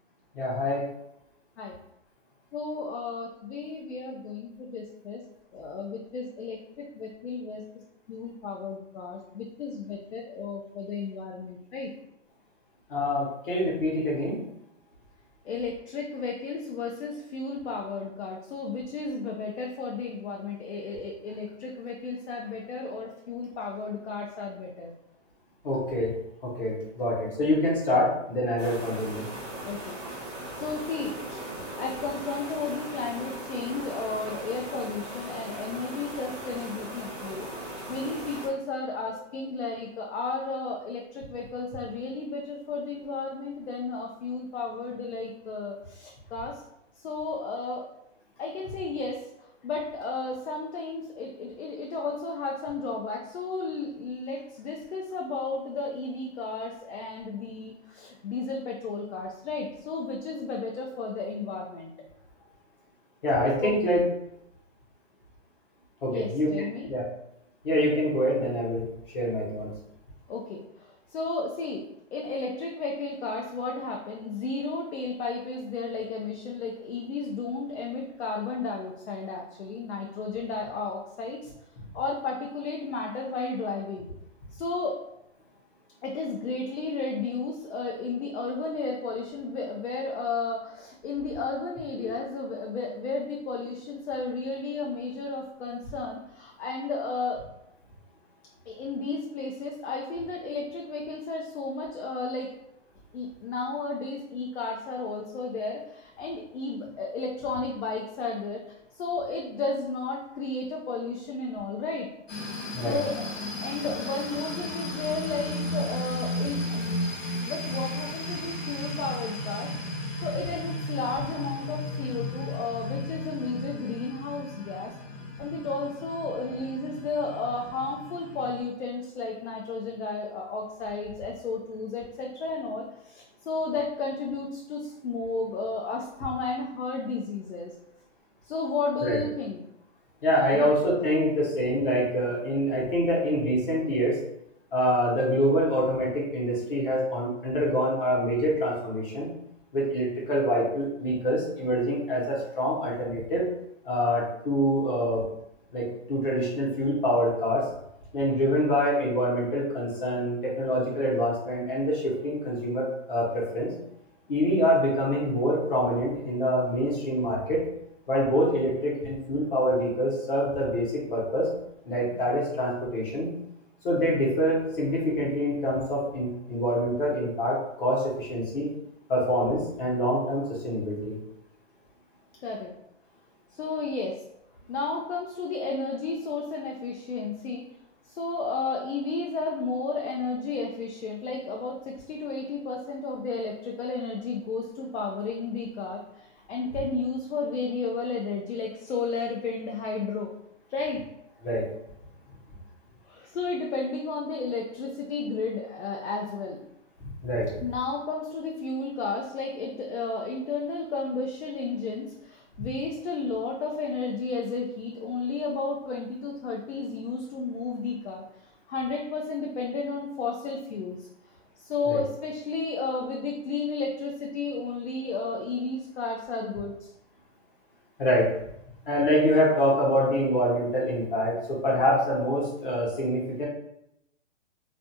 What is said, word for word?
Yeah, hi. Hi. So uh, today we are going to discuss uh, which is electric vehicle versus fuel powered cars, which is better uh, for the environment, right? Uh, can you repeat it again? Electric vehicles versus fuel powered cars. So which is b- better for the environment? E- e- e- electric vehicles are better or fuel powered cars are better? Okay, okay, got it. So you can start, then I will continue. Okay. So see, as concerns about the climate change or air pollution and energy sustainability goals, many people are asking like, are uh, electric vehicles are really better for the environment than uh, fuel powered like uh, cars? So uh, I can say yes, but uh, sometimes it, it, it it also has some drawbacks. So l- let's discuss about the E V cars and the diesel petrol cars, right? So which is be- better for the environment? Yeah, I So think like okay, yes, you tell can me. yeah. Yeah, you can go ahead, then I will share my thoughts. Okay. So see, in electric vehicle cars, what happens? Zero tailpipe is there like emission. Like E Vs don't emit carbon dioxide actually, nitrogen dioxides or particulate matter while driving. So it is greatly reduced uh, in the urban air pollution where, where uh, in the urban areas uh, wh- where, where the pollutions are really a measure of concern and uh, in these places I feel that electric vehicles are so much uh, like e- nowadays e-cars are also there and e electronic bikes are there, so it does not create a pollution and all, right? So Right. and one more thing is there like uh, in but what happens in the fuel powered cars, so it emits large amount of C O two uh, which is a major greenhouse gas, and it also releases the uh, harmful pollutants like nitrogen dioxides, S O twos, etc and all, so that contributes to smoke, uh, asthma and heart diseases. So what do Right. you think? Yeah, I What also think the same. Like uh, in, I think that in recent years, uh, the global automotive industry has on, undergone a major transformation, with electrical vehicle vehicles emerging as a strong alternative uh, to uh, like to traditional fuel-powered cars, and driven by environmental concern, technological advancement, and the shifting consumer uh, preference. E V are becoming more prominent in the mainstream market, while both electric and fuel power vehicles serve the basic purpose, like that is transportation. So they differ significantly in terms of in- environmental impact, cost efficiency, performance, and long-term sustainability. correct? So yes, now comes to the energy source and efficiency. So uh, E Vs are more energy efficient, like about sixty to eighty percent of the electrical energy goes to powering the car and can use for renewable energy like solar, wind, hydro, right? Right. So it depending on the electricity grid uh, as well. Right. Now comes to the fuel cars like it uh, internal combustion engines waste a lot of energy as a heat, only about twenty to thirty is used to move the car, one hundred percent dependent on fossil fuels. So Right. especially uh, with the clean electricity only uh, EVs cars are goods. Right. And like you have talked about the environmental impact, so perhaps the most uh, significant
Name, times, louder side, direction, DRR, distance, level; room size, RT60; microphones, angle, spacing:
voice 1, 0.3-0.8 12.9-14.4 25.6-26.1 26.4-29.3 63.2-64.0 66.0-66.5 66.9-67.0 67.6-68.9 69.1-69.7 92.0-92.1 112.7-113.0 139.0-139.2 140.2-144.2 144.7-149.3 149.7-153.5 153.8-155.2 155.7-157.6 158.1-163.7 164.3-167.6 168.1-171.5 171.8-173.3 173.8-178.7 179.1-181.2 201.4-201.7 207.2-207.5 221.8-222.0 228.0-228.3 228.9-233.5, equal, 45° left, -4 dB, 0.9 m, -26 dB
voice 2, 2.5-5.2 5.5-7.6 8.1-11.9 15.4-24.9 29.6-31.2 31.8-37.5 37.9-46.6 47.0-47.9 48.4-61.9 63.6-63.8 66.1-66.9 70.3-81.5 81.9-84.1 84.5-85.0 86.0-97.4 98.7-102.5 103.1-112.1 112.8-117.0 117.4-124.9 125.4-137.7 138.4-139.6 140.5-140.7 182.4-182.7 183.5-184.2 184.7-187.6 188.1-200.3 200.7-201.0 203.1-206.6 207.6-218.2 218.7-221.1 221.6-226.9, left 4 dB, 60° left, 0 dB, 0.5 m, -33 dB
sound 1, 28.6-38.5, right 1 dB, 25° right, 0.6 m, -38 dB
sound 2, 112.3-128.6, left 1 dB, 80° left, 0.9 m, -34 dB
2.4 x 2.2 x 2.7 m, 0.81 s
hypercardioid pair, 170°, 37 cm